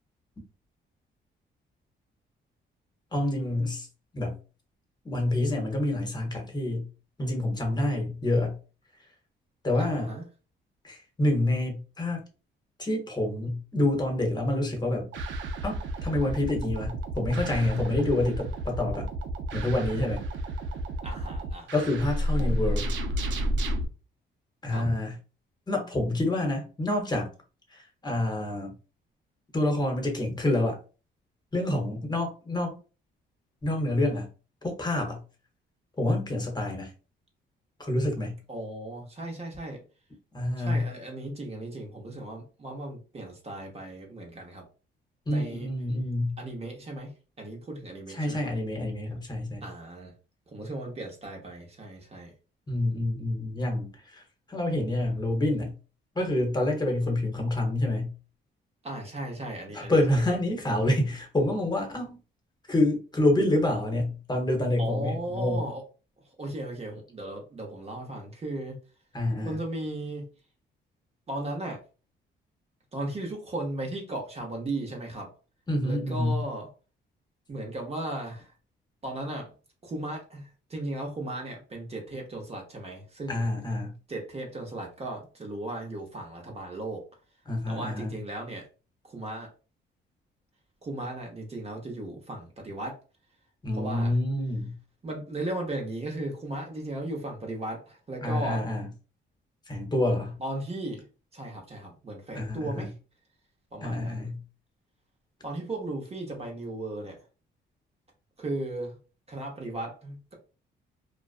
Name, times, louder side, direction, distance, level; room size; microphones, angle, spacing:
voice 1, 3.1-3.9 4.1-4.3 5.0-6.9 7.2-8.6 9.6-10.1 10.8-12.2 12.8-15.1 15.6-19.1 19.5-20.2 21.7-22.9 24.6-25.2 25.7-27.3 27.7-28.7 29.5-30.8 31.5-32.8 33.6-34.2 34.6-35.2 36.0-36.9 37.8-38.3 40.3-40.9 45.3-46.4 48.1-49.7 52.7-54.2 54.5-55.7 56.2-58.1 59.7-62.2 62.7-65.7 69.1-69.6 75.7-76.4 83.3-83.9 87.5-88.1 93.6-94.7 98.2-98.9 99.7-100.3 102.3-102.8 103.8-104.4, left 1 dB, 20° left, 0.9 m, -27 dB
voice 2, 9.8-10.2 21.0-21.7 22.4-22.5 24.7-24.9 38.5-39.8 40.6-44.7 45.3-45.7 46.4-47.1 47.4-48.4 49.6-50.1 50.5-52.3 58.8-60.4 64.8-65.8 66.4-68.8 69.4-70.3 71.3-71.8 72.9-75.3 75.8-76.7 77.5-78.5 79.0-79.5 79.8-83.5 84.1-87.0 87.7-88.7 89.0-89.5 90.8-93.0 93.7-94.1 95.0-98.6 100.4-101.1 101.3-102.9 103.7-104.3 105.4-107.2 108.4-109.0 109.3-110.3, right 2 dB, 30° right, 0.8 m, -36 dB
sound 1, 15.1-23.9, equal, 70° right, 0.5 m, -31 dB
2.4 x 2.1 x 2.4 m
cardioid pair, 90°, 20 cm